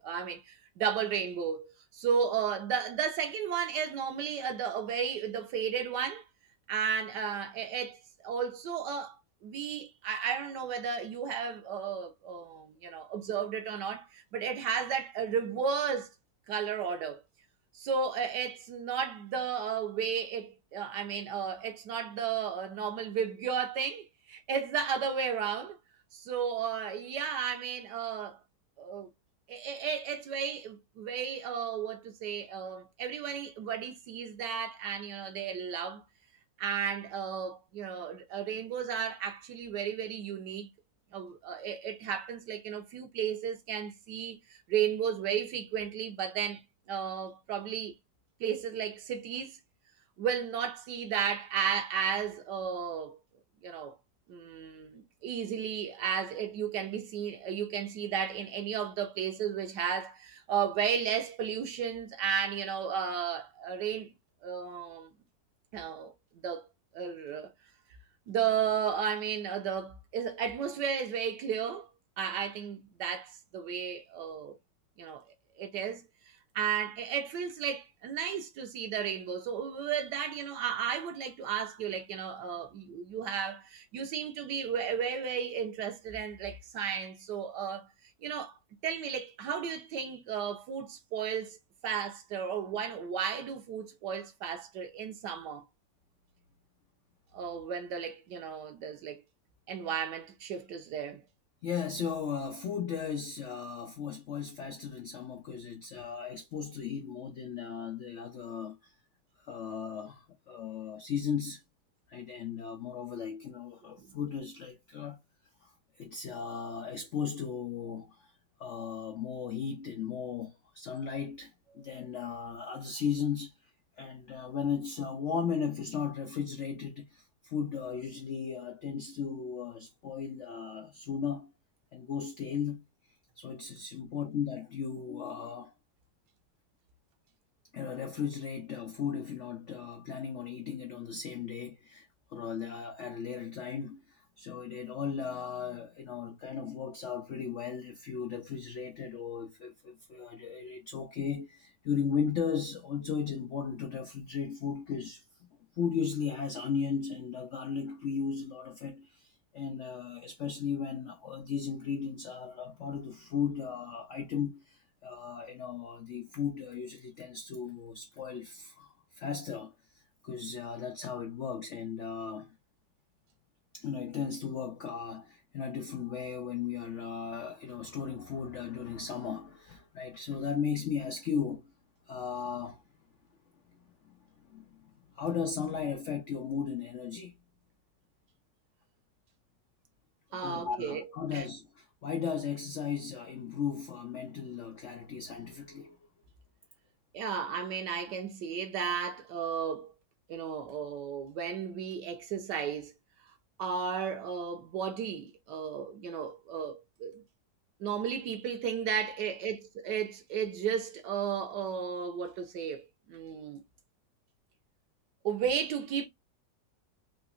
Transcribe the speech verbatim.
I mean, double rainbow. So uh, the the second one is normally uh, the a very the faded one, and uh, i- it's also uh, we I, I don't know whether you have uh, um, you know observed it or not, but it has that uh, reversed color order. So uh, it's not the uh, way it uh, I mean uh, it's not the uh, normal Vibgyor thing, it's the other way around. So uh, yeah, I mean uh, uh, it, it, it's very very uh, what to say, um, everybody everybody sees that, and you know they love. And uh, you know uh, rainbows are actually very very unique. uh, uh, it, it happens like, you know few places can see rainbows very frequently, but then uh, probably places like cities will not see that a- as uh, you know mm, easily as it you can be seen you can see that in any of the places which has uh, very less pollutions, and you know uh, rain um, uh, the uh, the I mean uh, the is, atmosphere is very clear. I, I think that's the way uh, you know it is, and it, it feels like nice to see the rainbow. So with that, you know I, I would like to ask you, like, you know uh, you, you have you seem to be very very, very interested in like science. So uh, you know tell me, like, how do you think uh, food spoils faster, or when why do food spoils faster in summer, uh, when the like you know there's like environment shift is there? Yeah, so uh, food does uh, for spoils faster in summer because it's uh, exposed to heat more than uh, the other uh, uh, seasons, right? And uh, moreover, like, you know, uh, food is like uh, it's uh, exposed to uh, more heat and more sunlight than uh, other seasons. And uh, when it's uh, warm and if it's not refrigerated, food uh, usually uh, tends to uh, spoil uh, sooner and go stale. So it's, it's important that you uh, you know, refrigerate uh, food if you're not uh, planning on eating it on the same day or on the, at a later time. So it, it all uh, you know kind of works out pretty well if you refrigerate it, or if, if, if uh, it's okay during winters. Also, it's important to refrigerate food because food usually has onions and uh, garlic. We use a lot of it, and uh, especially when all these ingredients are a part of the food uh, item, uh, you know the food uh, usually tends to spoil f- faster because uh, that's how it works. And uh, you know it tends to work uh, in a different way when we are uh, you know storing food uh, during summer, right? So that makes me ask you, uh, how does sunlight affect your mood and energy? Or Ah, uh, okay. how does why does exercise uh, improve uh, mental uh, clarity scientifically? Yeah, I mean, I can say that uh, you know uh, when we exercise, our uh, body, uh, you know uh, normally people think that i- it's it's it's just uh, uh, what to say, mm, a way to keep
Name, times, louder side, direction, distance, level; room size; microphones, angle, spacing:
voice 1, 0.0-6.2 6.7-9.2 9.4-16.1 16.5-17.2 17.7-25.8 26.1-28.4 28.8-29.1 29.5-36.0 36.6-40.7 41.1-46.6 46.9-47.9 48.4-49.6 50.2-53.2 53.6-54.0 54.3-64.1 64.4-65.1 65.7-66.1 66.4-66.7 66.9-67.5 68.3-71.9 72.2-74.6 75.0-76.0 76.5-87.9 88.2-88.6 88.8-91.6 91.8-95.6 97.3-99.2 99.7-101.2 114.0-114.1 190.3-191.4 197.1-199.9 200.3-202.9 203.6-207.2 207.8-213.6 215.2-216.1, right 7 dB, 70° right, 1.3 m, -34 dB
voice 2, 101.6-108.9 109.4-111.6 112.1-115.2 115.6-118.3 118.6-123.7 124.0-131.5 131.9-132.8 133.4-135.7 137.7-155.5 155.8-172.5 173.7-181.7 182.1-182.8 183.7-187.3 190.3-196.0, left 7 dB, 75° left, 0.6 m, -36 dB
3.8 x 2.8 x 2.4 m
omnidirectional pair, 2.0 m